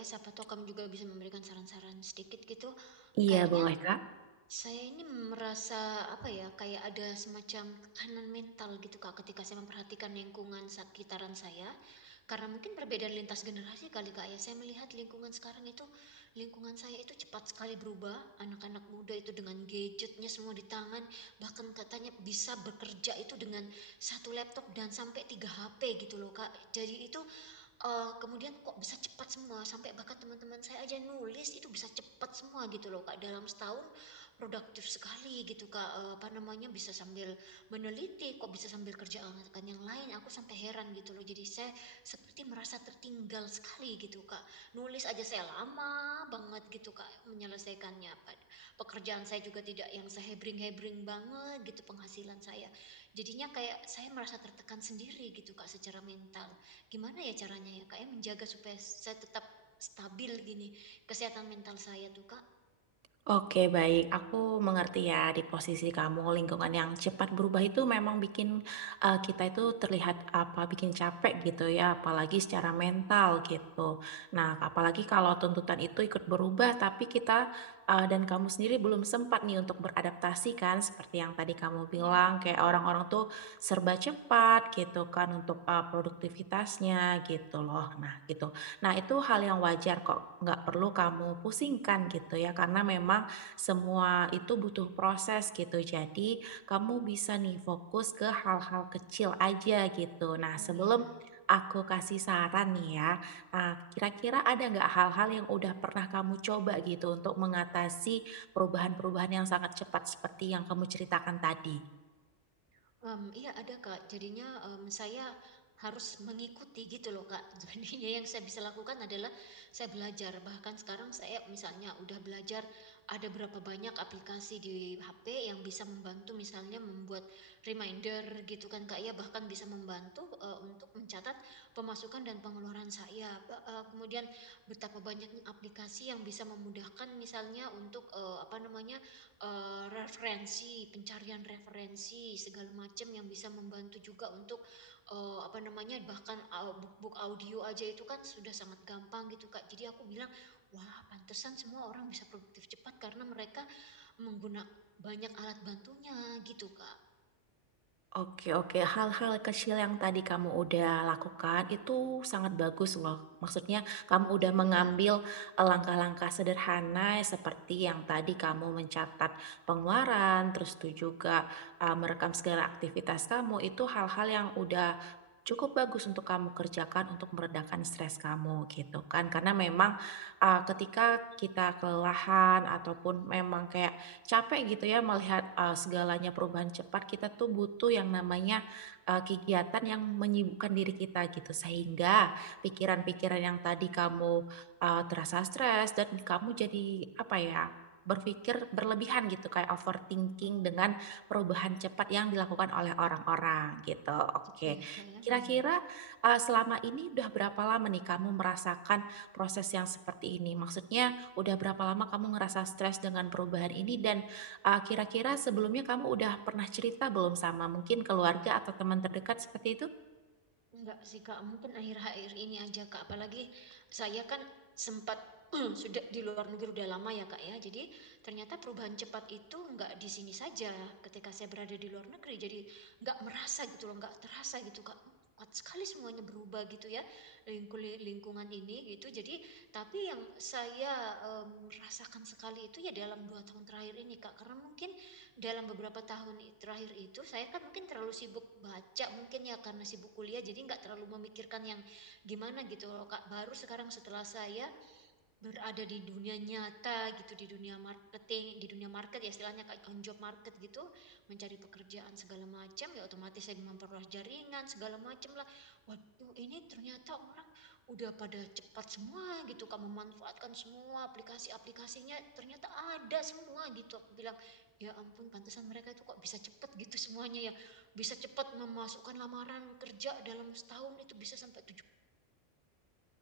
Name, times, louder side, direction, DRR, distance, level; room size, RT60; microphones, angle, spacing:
voice 1, 0.0-3.7 4.5-59.4 59.8-62.4 81.9-82.8 100.5-101.2 113.0-154.7 155.0-157.0 164.2-164.9 200.4-200.8 204.6-205.7 220.7-224.4 224.8-225.2 225.5-230.9 231.2-255.1 255.4-258.0 258.3-268.5 268.7-276.4 276.7-281.8, right 6 dB, 40° right, 9 dB, 1.0 m, -45 dB
voice 2, 3.2-4.0 63.3-101.1 101.5-111.8 158.1-175.2 175.5-197.7 198.1-219.4 219.6-219.9, right 10 dB, 85° right, 13 dB, 1.0 m, -32 dB
12.0 x 12.0 x 8.9 m, 1.3 s
omnidirectional pair, 1.2 m